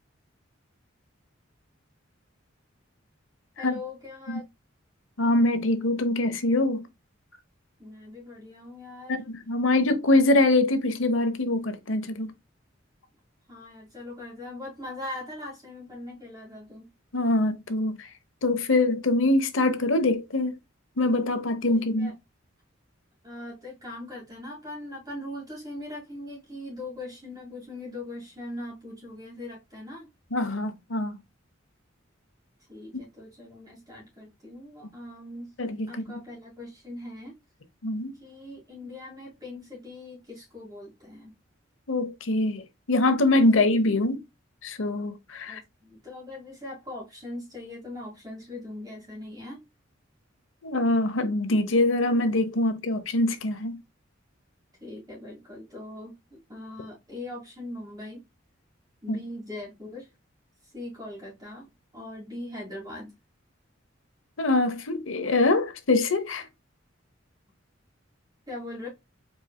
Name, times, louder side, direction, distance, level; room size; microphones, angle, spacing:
voice 1, 3.6-4.4 7.8-9.3 13.5-16.9 21.7-22.1 23.2-30.1 32.7-35.5 35.9-37.4 38.1-41.3 43.5-43.7 45.4-49.6 54.8-58.3 59.0-60.1 60.6-63.1 68.5-68.9, left 1 dB, 20° right, 2.0 m, -40 dB
voice 2, 5.2-6.9 9.1-12.3 17.1-18.1 18.4-20.6 21.0-22.1 30.3-31.2 35.6-35.9 37.8-38.1 41.9-44.2 44.6-45.6 50.6-53.8 59.1-59.2 64.4-66.5, left 2 dB, 80° left, 0.9 m, -24 dB
4.7 x 3.7 x 2.2 m
head